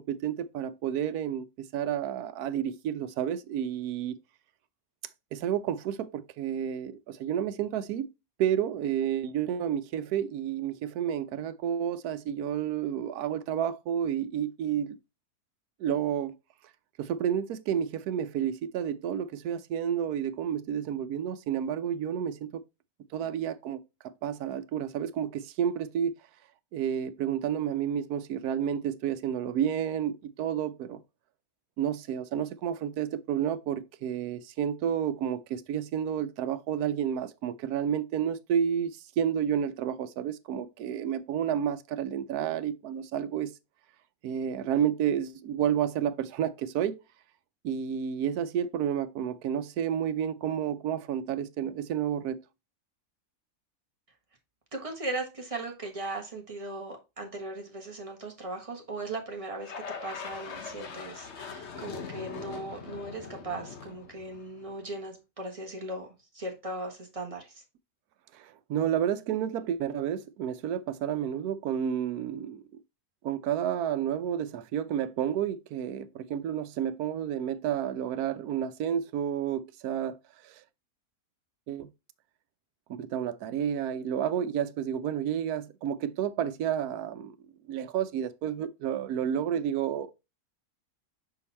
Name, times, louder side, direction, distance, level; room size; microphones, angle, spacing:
voice 1, 0.0-4.2 5.3-8.1 8.4-15.0 15.8-16.3 17.0-22.6 23.1-26.1 26.7-31.0 31.8-43.5 44.2-47.0 47.6-52.4 68.3-72.6 73.2-80.2 80.4-80.6 81.7-81.9 82.9-87.4 87.7-90.1, right 9 dB, 90° right, 1.1 m, -30 dB
voice 2, 54.7-59.7 60.0-66.1 66.3-67.6, right 2 dB, 25° right, 1.4 m, -38 dB
sound 1, 59.6-64.9, left 5 dB, 50° left, 1.2 m, -42 dB
6.0 x 3.8 x 4.2 m
omnidirectional pair, 1.6 m